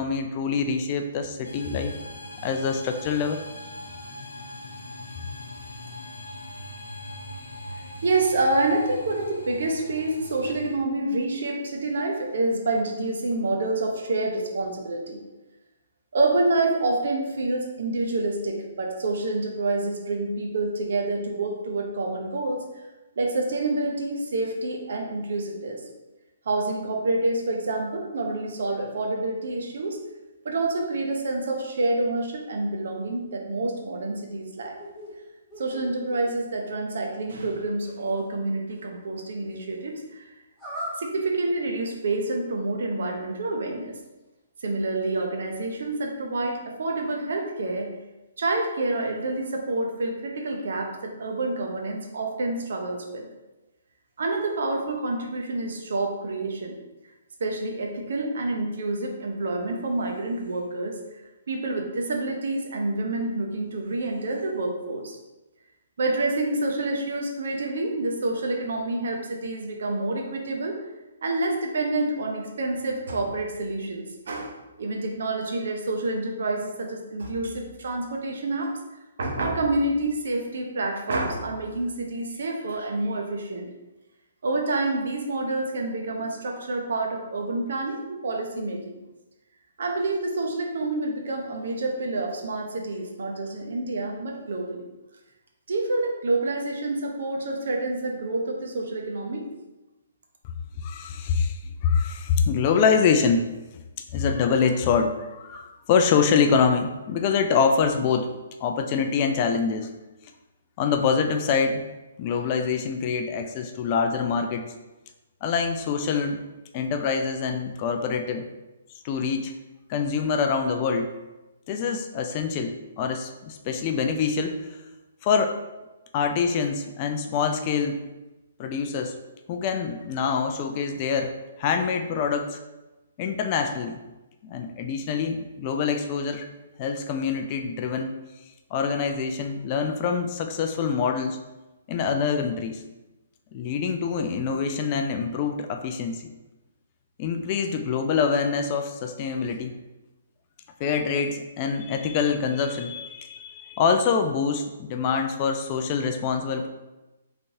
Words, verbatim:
economy truly reshape the city life as the structural level? Yes, uh, and I think one of the biggest ways social economy reshaped city life is by introducing models of shared responsibility. Urban life often feels individualistic, but social enterprises bring people together to work toward common goals like sustainability, safety, and inclusiveness. Housing cooperatives, for example, not only solve affordability issues but also create a sense of shared ownership and belonging that most modern cities lack. Social enterprises that run cycling programs or community composting initiatives significantly reduce waste and promote environmental awareness. Similarly, organizations that provide affordable healthcare, childcare, or elderly support fill critical gaps that urban governance often struggles with. Another powerful contribution is job creation, especially ethical and inclusive employment for migrant workers, people with disabilities, and women looking to re enter the workforce. By addressing social issues creatively, the social economy helps cities become more equitable and less dependent on expensive corporate solutions. Even technology-led social enterprises such as inclusive transportation apps or community safety platforms are making cities safer and more efficient. Over time, these models can become a structural part of urban planning and policy making. I believe the social economy will become a major pillar of smart cities, not just in India but globally. Do you feel that globalization supports or threatens the growth of the social economy? Globalization is a double-edged sword for social economy because it offers both opportunity and challenges. On the positive side, globalization creates access to larger markets, allowing social enterprises and corporatives to reach consumer around the world. This is essential or es- especially beneficial for artisans and small scale producers who can now showcase their handmade products internationally. And additionally, global exposure helps community driven organization learn from successful models in other countries, leading to innovation and improved efficiency. Increased global awareness of sustainability, fair trades, and ethical consumption also boost demands for social responsible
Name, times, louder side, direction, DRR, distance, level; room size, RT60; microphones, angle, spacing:
voice 1, 0.0-2.0 2.4-3.4 100.8-103.4 104.1-108.3 108.6-109.9 110.8-111.8 112.2-114.7 115.4-116.4 116.7-118.5 119.0-119.5 119.9-121.1 121.7-124.7 125.2-125.6 126.1-128.0 128.6-129.2 129.5-131.3 131.6-132.6 133.2-134.0 134.4-136.5 136.8-138.1 138.7-141.4 141.9-142.8 143.5-146.3 147.2-149.7 150.8-156.7, left 6 dB, 35° left, 6 dB, 0.4 m, -25 dB
sound 1, 1.4-10.7, left 1 dB, 70° left, 0.8 m, -41 dB
voice 2, 8.0-15.2 16.1-22.6 23.2-25.9 26.5-30.0 30.4-34.7 35.6-40.2 41.0-43.9 44.6-47.9 48.4-53.3 54.2-56.8 57.4-61.0 61.5-65.2 66.0-70.8 71.2-78.7 79.2-83.7 84.4-89.0 89.8-94.9 95.7-99.5, right 2 dB, 55° right, 1 dB, 0.8 m, -28 dB
sound 2, 34.2-35.2 35.5-36.3 40.6-41.0, equal, 10° right, 1.2 m, -37 dB
5.2 x 3.4 x 2.7 m, 1.1 s
figure-of-eight pair, 125°, 0 cm